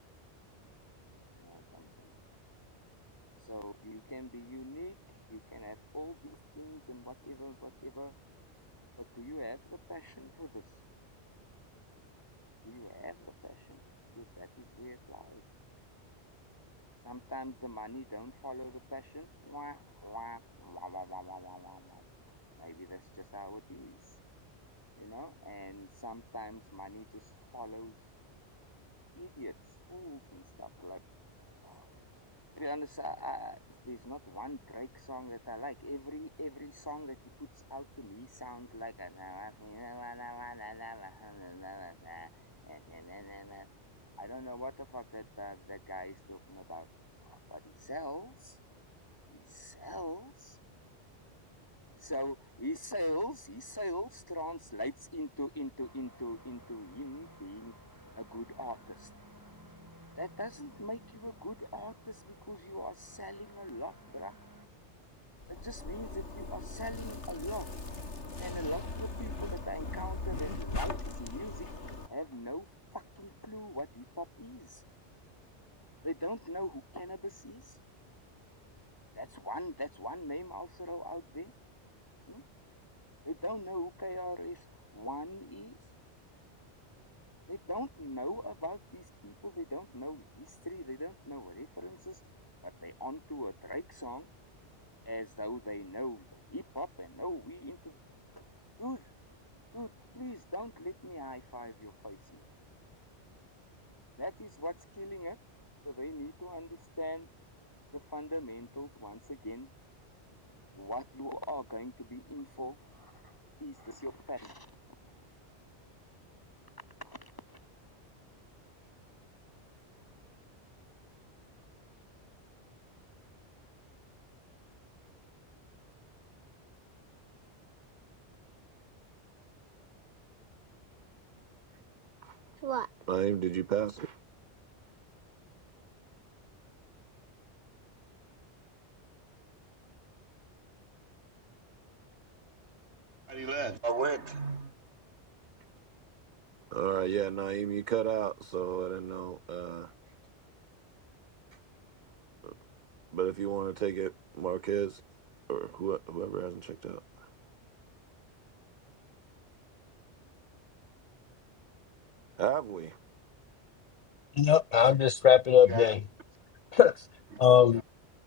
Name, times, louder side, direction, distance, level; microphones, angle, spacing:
voice 1, 1.4-2.1 3.4-5.0 5.3-8.1 9.0-10.7 12.6-13.8 14.2-15.4 17.0-22.0 22.6-24.0 25.0-28.0 29.2-29.6 29.9-31.0 31.4-32.0 32.5-43.7 44.2-46.9 47.2-48.6 49.3-50.6 52.0-57.7 58.2-59.1 60.2-64.4 65.5-67.7 68.4-71.7 72.0-74.8 76.0-77.8 79.2-81.5 82.2-82.4 83.2-85.8 87.5-92.2 92.6-94.3 95.1-98.5 98.8-99.1 99.7-102.4 104.2-105.4 105.8-107.3 107.9-109.7 110.7-113.3 113.6-114.7 117.0-117.6, equal, 20° left, 5.3 m, -42 dB
sound 1, 55.8-64.7, right 1 dB, 15° right, 4.6 m, -57 dB
Zipper (clothing), 65.4-72.1, left 3 dB, 80° left, 3.8 m, -39 dB
voice 2, 132.2-134.2 146.7-149.9 152.4-152.6 153.1-155.0 155.5-157.3 162.4-163.0, right 10 dB, 55° right, 0.6 m, -33 dB
voice 3, 143.3-144.7 165.7-165.9 167.7-167.8, right 4 dB, 75° right, 2.5 m, -33 dB
voice 4, 164.4-166.0 166.7-167.1 167.4-167.8, left 9 dB, 65° left, 0.4 m, -21 dB
omnidirectional pair, 1.2 m